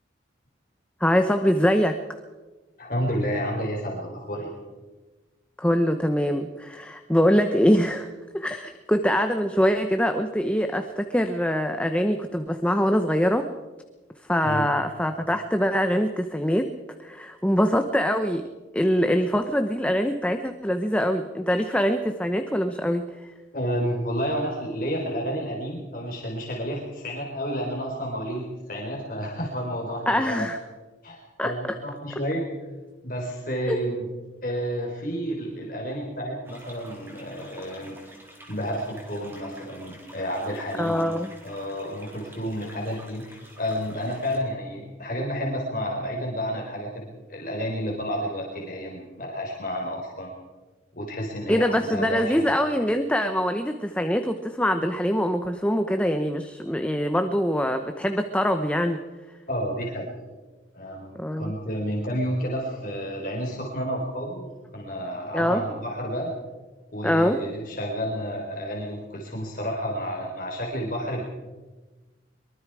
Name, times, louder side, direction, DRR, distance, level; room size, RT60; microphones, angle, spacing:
voice 1, 1.0-2.0 5.6-8.1 8.3-13.5 14.3-16.7 17.0-18.4 18.7-23.3 30.1-30.6 31.4-31.5 33.7-33.8 40.8-41.3 51.5-59.0 61.2-61.5 65.3-65.6 67.0-67.4, equal, 5° left, 6 dB, 0.9 m, -23 dB
voice 2, 2.8-4.5 14.4-14.7 23.5-30.5 31.0-32.5 33.0-33.9 34.4-38.0 38.5-41.0 41.4-50.3 51.0-52.5 59.5-60.2 60.7-66.3 66.9-71.2, equal, 45° left, -2 dB, 4.2 m, -30 dB
sound 1, 36.5-44.4, equal, 10° right, 4.2 m, -49 dB
23.5 x 23.5 x 4.8 m, 1.2 s
head